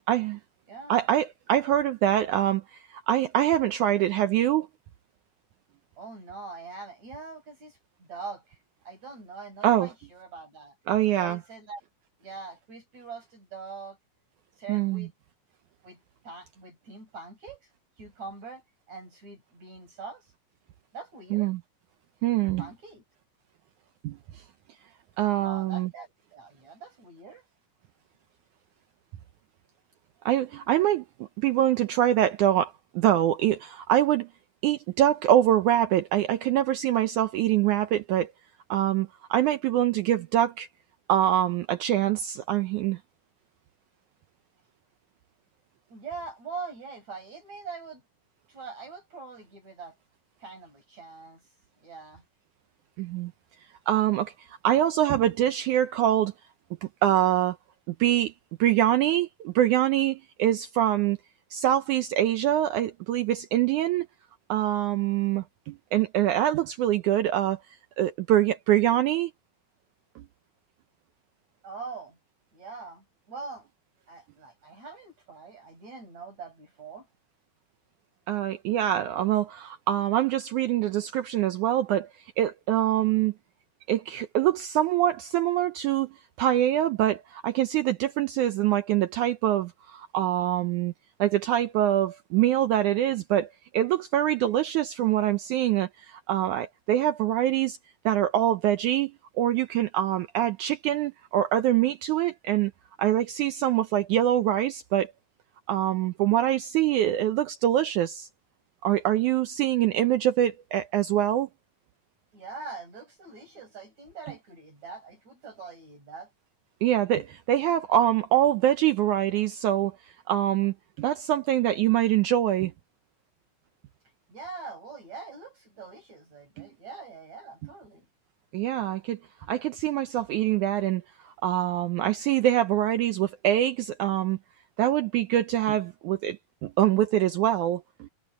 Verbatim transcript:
I, Yeah. I, I, I've heard of that. Um, I, I haven't tried it. Have you? Oh no, I haven't. Yeah, because it's duck. I don't know. I'm not Oh, quite sure about that. oh But yeah. it said like, yeah, crispy roasted duck served Hmm. with with pa- with thin pancakes, cucumber, and sweet bean sauce. That's weird. Hmm. Hmm. Pancakes. No, that Um, that yeah, yeah, that's weird. I, I might be willing to try that dog though. I I would eat duck over rabbit. I, I could never see myself eating rabbit, but um, I might be willing to give duck um a chance. I mean, Yeah, well, yeah. If I eat meat, I would try. I would probably give it a kind of a chance. Yeah. um, okay. I also have a dish here called uh, bi biryani. Biryani is from Southeast Asia. I believe it's Indian. Um, and, and that looks really good. Uh, uh, bir- biryani. Oh, yeah. Well, I like I haven't tried. I didn't know that before. Uh, yeah. um, Well, um, I'm just reading the description as well, but it um, it c- it looks somewhat similar to paella, but I can see the differences in like in the type of um, like the type of meal that it is. But it looks very delicious from what I'm seeing. Uh, uh, they have varieties that are all veggie, or you can um add chicken or other meat to it, and I like see some with like yellow rice, but um, from what I see, it, it looks delicious. Are are you seeing an image of it a- as well? Yeah, it looks delicious. I think that I could eat that. I could totally eat that. Yeah, they they have um all veggie varieties, so um that's something that you might enjoy. Yeah, well, yeah, it looks delicious. I, I, yeah, yeah, yeah, totally. Yeah, I could I could see myself eating that, and um I see they have varieties with eggs. Um, that would be good to have with it um with it as well.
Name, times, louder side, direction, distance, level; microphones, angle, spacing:
voice 1, 0.1-0.4 0.9-2.6 2.9-4.7 9.6-9.9 10.9-11.4 14.7-15.1 21.3-21.6 22.2-22.7 24.0-24.2 25.2-25.9 30.3-34.3 34.6-38.3 38.7-40.7 41.1-43.0 53.0-53.3 53.9-54.3 54.6-56.3 57.0-57.6 57.9-58.3 58.6-61.2 61.5-64.1 64.5-67.6 68.0-69.3 70.2-70.3 78.3-82.1 82.4-83.3 83.9-90.9 91.2-93.5 93.7-97.8 98.1-102.7 103.0-105.1 105.7-108.3 108.8-111.5 116.8-120.0 120.3-122.7 126.6-126.7 128.5-129.2 129.5-134.4 134.8-138.1, right 12 dB, 85° right, 1.7 m, -24 dB
voice 2, 0.7-1.1 6.0-8.6 8.8-10.7 11.2-11.8 12.2-14.0 14.6-15.1 15.8-17.7 18.0-18.6 18.9-20.3 20.9-21.5 22.6-23.0 25.4-27.4 45.9-48.0 48.5-50.0 50.4-51.4 51.8-52.2 71.6-72.2 72.5-73.7 74.1-77.1 112.3-116.3 124.3-128.0, right 4 dB, 45° right, 8.3 m, -43 dB
omnidirectional pair, 4.4 m